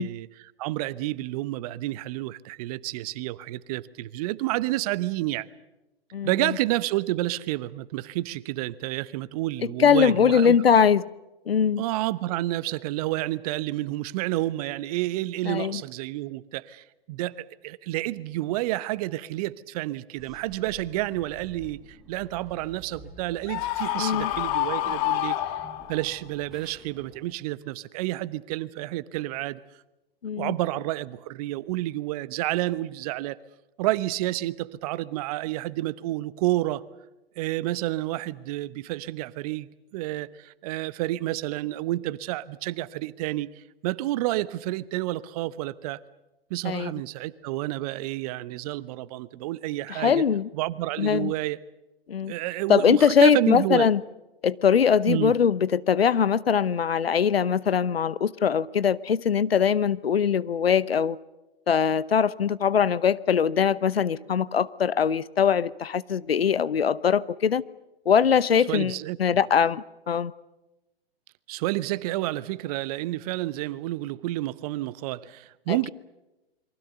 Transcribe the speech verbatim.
عمرو أديب اللي هم بقى قاعدين يحلّلوا تحليلات سياسية وحاجات كده في التلفزيون، لقيتهم عادي ناس عاديين يعني. رجعت إمم. لنفسي قُلت بلاش خيبة، ما ت ما تخيبش كده أنت يا أخي ما تقول اتكلّم وواجه قُل اللي أنت عايزه. إمم. آه، عبّر عن نفسك، اللي هو يعني أنت أقل منهم، واشمعنى هم يعني إيه إيه ال إيه اللي أيوه. ناقصك زيّهم وبتاع، ده أ أ لقيت جوايا حاجة داخلية بتدفعني لكده، ما حدش بقى شجّعني ولا قال لي لأ أنت عبّر عن نفسك وبتاع، لأ لقيت في حِس داخلي إمم. جوايا كده بيقول لي بلاش بلا بلاش خيبة، ما تعملش كده في نفسك، أي حد يتكلّم في أي حاجة اتكلّم عادي، إمم. وعبّر عن رأيك بحرية وقُل اللي جواك، زعلان قُل زعلان، رأي سياسي أنت بتتعارض مع أي حد ما تقوله، كورة آآ مثلًا واحد بيف يشجّع فريق آآ آآ فريق مثلًا وأنت بتشع بتشجّع فريق تاني، ما تقول رأيك في الفريق التاني ولا تخاف ولا بتاع. بصراحة أيوه. من ساعتها وأنا بقى إيه، يعني زي البربنط، باقول أي حاجة حلو، وباعبّر عن اللي حلو. جوايا إمم. آآ طَب و أنت واختفى شايف من جوايا. مثلًا الطريقة دي إمم. برضه بتتّبعها مثلًا مع العيلة مثلًا، مع الأسرة أو كده، بحيث إن أنت دايمًا تقول اللي جواك أو ت تعرف إن أنت تعبّر عن اللي جواك، فاللي قدّامك مثلًا يفهمك أكتر أو يستوعب أنت حاسس بإيه أو يقدّرك وكده، والّا شايف سؤالِك إن ذكي. لأ آه. سؤالِك ذكي أوي على فكرة، لإن فعلًا زي ما بيقولوا لكل مقام مقال. ممكن أكيد.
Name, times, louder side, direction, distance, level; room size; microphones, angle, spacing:
voice 1, 0.0-5.5 6.2-10.6 11.8-25.5 25.9-29.6 30.4-33.4 33.8-36.8 37.4-43.5 43.8-46.0 46.5-50.2 50.5-51.6 52.3-53.9 55.1-55.3 68.6-69.4 71.5-75.9, right 16 dB, 40° right, 0.9 m, -30 dB
voice 2, 6.1-6.6 9.8-11.0 11.5-11.8 15.5-15.8 24.0-24.3 30.2-30.5 46.6-47.0 49.9-50.5 51.0-51.3 52.1-52.3 52.7-54.0 54.4-61.2 61.7-67.6 68.1-70.3 75.7-75.9, left 7 dB, 75° left, 0.9 m, -22 dB
sound 1, 20.2-27.3, equal, ahead, 4.9 m, -49 dB
Screaming, 23.5-26.2, left 15 dB, 35° left, 1.4 m, -28 dB
28.5 x 23.5 x 6.8 m
figure-of-eight pair, 110°, 30 cm